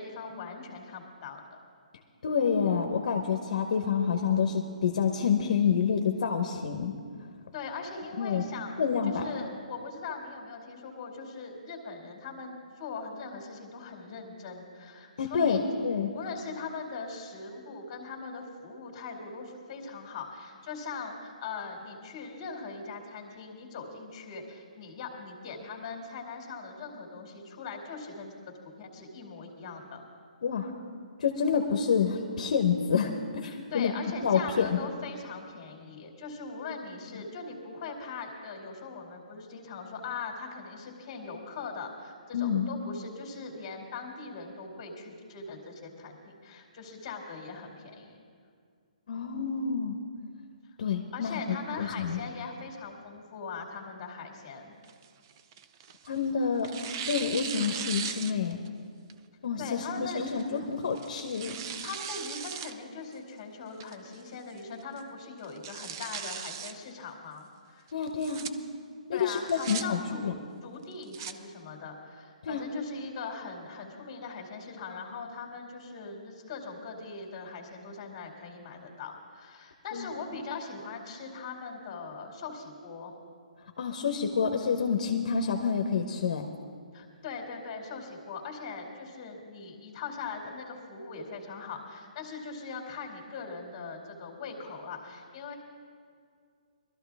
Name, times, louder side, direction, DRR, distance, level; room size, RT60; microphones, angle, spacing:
voice 1, 0.0-1.4 7.5-15.6 16.1-28.3 28.8-30.1 33.4-48.1 50.6-50.8 51.1-54.7 59.6-60.4 61.8-67.9 69.1-70.3 70.6-83.1 86.9-95.5, left 4 dB, 30° left, 1 dB, 2.2 m, -41 dB
voice 2, 2.2-6.9 8.2-8.4 8.8-9.2 15.2-16.1 30.4-30.7 31.2-33.1 33.4-33.9 34.2-34.8 42.3-42.7 49.1-50.0 50.8-51.4 51.8-52.2 56.1-56.7 57.1-58.6 59.4-61.6 67.9-68.5 69.1-70.3 72.4-72.7 79.9-80.1 83.8-86.4, left 6 dB, 65° left, 4 dB, 1.0 m, -28 dB
Tearing, 54.8-56.2 56.6-58.7 59.1-59.2 60.1-60.4 61.0-62.7 63.1-63.2 63.8-64.2 64.6-64.7 65.0-65.1 65.4-66.7 68.0-68.5 69.3-69.8 70.8-71.3, right 8 dB, 30° right, 0.5 m, -38 dB
19.5 x 13.0 x 3.5 m, 2.2 s
hypercardioid pair, 165°, 4 cm